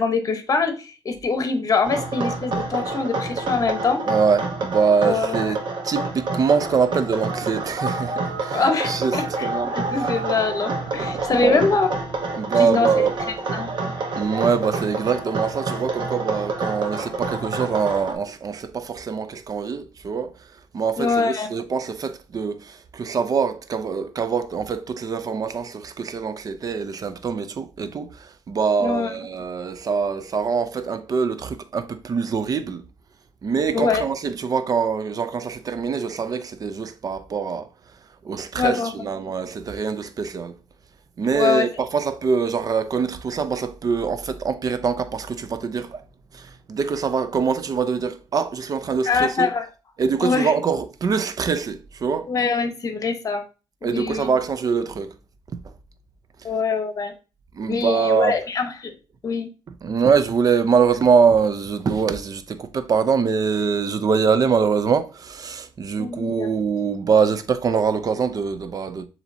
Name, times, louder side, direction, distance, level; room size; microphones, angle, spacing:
voice 1, 0.0-4.0 5.0-5.5 8.5-9.5 9.7-11.9 12.6-13.0 13.5-13.7 21.0-21.5 28.8-29.1 33.7-34.0 38.5-39.1 41.3-41.7 49.1-49.7 50.2-50.5 52.3-53.4 53.8-54.3 56.4-57.1 57.7-58.9 59.2-59.5 66.0-66.5, left 4 dB, 45° left, 0.9 m, -23 dB
sound 1, 1.8-18.1, right 3 dB, 65° right, 1.1 m, -28 dB
voice 2, 4.0-5.6 5.8-9.7 11.1-11.6 12.4-13.1 14.1-20.3 20.7-32.8 33.4-37.7 38.2-40.5 41.2-46.0 46.3-49.5 50.0-52.3 53.8-55.1 57.5-58.4 59.8-69.1, right 5 dB, 45° right, 0.5 m, -23 dB
7.1 x 2.8 x 2.7 m
cardioid pair, 105°, 8 cm